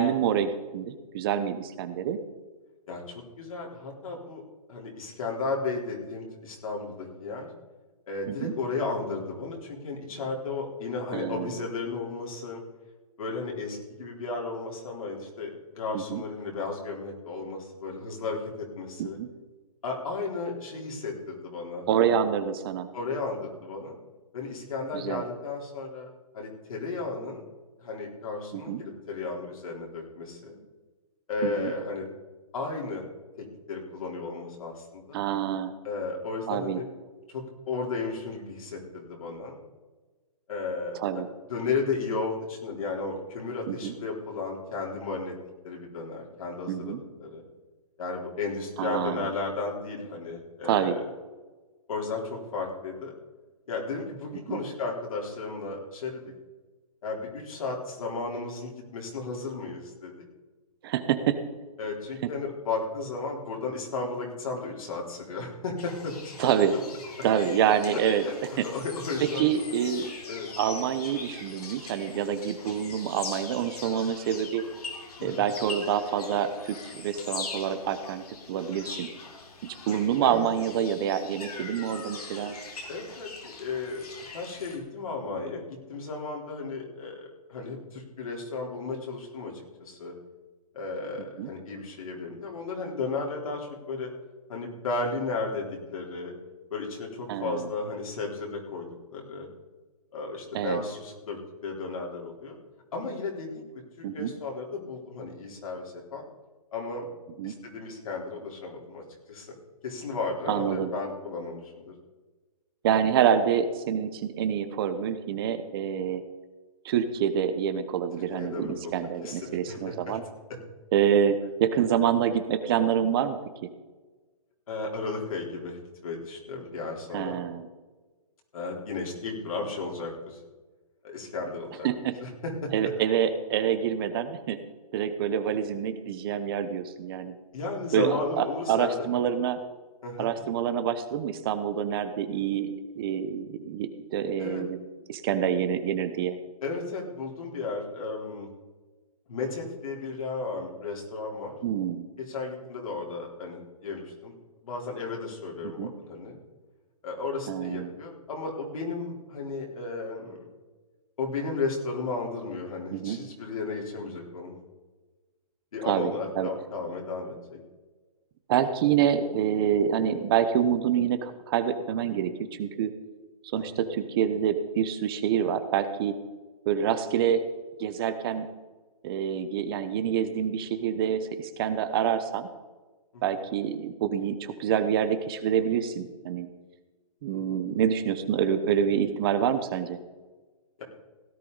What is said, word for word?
Beğendin mi oraya gittiğinde? Güzel miydi İskender'i? Ya, çok güzeldi. Hatta bu, hani, İskender Bey dediğim İstanbul'daki yer, Hı eee, hı. direkt orayı andırdı bana. Çünkü, hani, içeride o yine, hani, Hıı. avizelerin olması, böyle, hani, eski gibi bir yer olması ama, işte, Hı hı. garsonların, hani, beyaz gömlekli olması, böyle, hızlı hareket Hı etmesi, hı. a aynı şeyi hissettirdi bana. Orayı andırdı sana. Orayı andırdı bana. Hani, İskender Güzel. geldikten sonra, hani, tereyağının, hani, Hı garsonun hı. gelip tereyağını üzerine dökmesi, Hı hı. eee, hani, aynı teknikleri kullanıyor olması aslında. A! Eee, o yüzden, Tabii, hani, çok oradaymışım gibi hissettirdi bana. Eee, tabii. döneri de iyi olduğu için, hani, yani, o kömür Hı hı. ateşinde yapılan, kendi marine ettikleri bir döner, kendi Hı hı. hazırladıkları. Yani, bu endüstriyel A! dönerlerden değil, hani. Tabii. Eee, o yüzden çok farklıydı. Ya, dedim ki Hı bugün hı. konuştuk arkadaşlarımla, şey dedik, ya, bir üç saat zamanımızın gitmesine hazır mıyız dedik. Eee, çünkü, hani, baktığın zaman buradan İstanbul'a gitsem de üç saat sürüyor. Tabii, tabii. Yani, evet. O o Peki, yüzden eee, evet. Almanya'yı düşündün mü hiç? Hani, ya da gi bulundun mu Almanya'da? Onu sormamın sebebi, Hı eee, hı. belki orada daha fazla Türk restoranı olarak alternatif bulabilirsin. Hiç bulundun mu Evet. Almanya'da ya da ya yemek yedin mi orada mesela? Evet, evet. Eee, birkaç kere gittim Almanya'ya. Gittiğim zaman da, hani, eee, hani, hep Türk bir restoran bulmaya çalıştım açıkçası. Hı Eee, hı. hani, iyi bir şey yiyebilirim diye ama onların, hani, dönerleri daha çok, böyle, hani, Berliner dedikleri, böyle, içine çok Ha, fazla, hani, sebze de koydukları, aaa, işte, beyaz evet. sos döktükleri dönerler oluyor. Ama yine dediğin gibi Hı Türk hı. restoranları da buldum, hani, iyi servis yapan ama Hı hı. istediğim İskender'e ulaşamadım açıkçası. Kesin vardır ama, hani, Anladım. ben bulamamışımdır. Yani, herhâlde senin için en iyi formül yine, eee, Türkiye'de yemek olabilir, hani, Türkiye'de bu yemek olacak İskender kesinlikle. meselesini o zaman. Evet. Eee, yakın zamanda gitme planların var mı peki? Eee, aralık ayı gibi gitmeyi düşünüyorum bir ay sonra. Ha. Eee, yine, işte, ilk durağım şey olacaktır, eee, İskender olacaktır. Eve eve eve girmeden direkt böyle valizimle gideceğim yer diyorsun yani. Yani Böyle a zamanım a olursa evet. araştırmalarına Hı hı. araştırmalarına başladın mı? İstanbul'da nerede iyi, eee, y dö Evet, eee, İskender yenir yenir diye? evet, evet, buldum bir yer. Emm, Metet diye bir yer var, restoran var. Hımm. Geçen gittiğimde de orada, hani, yemiştim. Bazen eve de Hı söylüyorum hı. oradan, hani. Eee, orası da iyi Ha. yapıyor ama o benim, hani, emm, o benim restoranımı andırmıyor. Hani, Hı hiç hı. hiçbir yerine geçemeyecek onun. Bir anı Tabii, olarak tabii. kal kalmaya devam edecek. Belki yine, eee, hani, belki umudunu yine kap kaybetmemen gerekir. Çünkü sonuçta Türkiye'de de bir sürü şehir var. Belki böyle rastgele gezerken, eee, ge yani yeni gezdiğin bir şehirde mesela İskender ararsan Hı hı. belki bu bir çok güzel bir yerde keşfedebilirsin. Hani, ımm, ne düşünüyorsun? Öyle öyle bir ihtimal var mı sence?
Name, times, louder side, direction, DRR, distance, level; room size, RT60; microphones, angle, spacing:
voice 1, 0.0-2.2 8.3-8.5 11.1-11.5 15.9-16.2 19.0-19.3 21.9-22.9 24.9-25.2 28.5-28.8 31.4-31.7 35.1-35.7 36.5-36.8 41.0-41.3 43.7-43.9 46.7-47.0 48.8-49.3 50.6-51.0 54.5-54.6 60.8-61.4 62.2-62.3 66.4-66.8 67.2-68.2 68.6-68.7 69.2-70.1 70.6-74.6 75.2-79.1 79.6-82.5 91.4-91.5 97.3-97.7 100.5-100.8 104.0-104.3 107.4-107.5 110.5-110.9 112.8-116.2 116.8-120.2 120.9-123.7 127.1-127.7 131.8-132.1 132.7-134.6 134.9-137.3 137.9-139.6 140.2-144.8 145.1-146.4 151.6-152.1 155.8-155.9 157.5-157.9 162.9-163.2 165.8-166.5 168.5-172.9 173.5-176.1 176.7-177.4 177.8-178.5 179.0-182.5 183.2-186.5 187.2-190.0, right 9 dB, 40° right, 10 dB, 1.0 m, -27 dB
voice 2, 2.9-4.4 4.7-7.5 8.1-12.6 13.2-19.2 19.8-22.2 22.9-24.0 24.3-27.4 27.8-30.6 31.3-32.1 32.5-33.1 33.4-35.2 35.8-36.9 37.3-39.6 40.5-41.2 41.5-45.4 45.6-47.4 48.0-51.1 51.9-53.1 53.7-56.3 57.0-60.3 61.8-66.3 68.2-68.4 68.6-69.5 70.3-70.5 75.2-75.5 80.2-80.5 82.9-84.0 84.3-90.1 90.7-94.1 94.5-96.3 96.7-99.5 100.1-102.6 102.9-106.2 106.7-107.1 107.4-109.5 109.8-111.9 118.4-120.2 124.7-127.4 128.5-130.4 131.0-131.9 132.2-132.7 137.5-139.1 140.0-140.3 144.4-144.6 146.6-148.5 149.3-151.6 152.2-154.3 154.6-156.4 157.0-160.5 161.2-164.6 165.7-167.6 173.6-173.7 183.1-183.2, left 3 dB, 65° left, -1 dB, 4.0 m, -34 dB
sound 1, 65.8-84.8, left 4 dB, 80° left, 3.6 m, -42 dB
17.0 x 11.0 x 4.1 m, 1.3 s
hypercardioid pair, 145°, 19 cm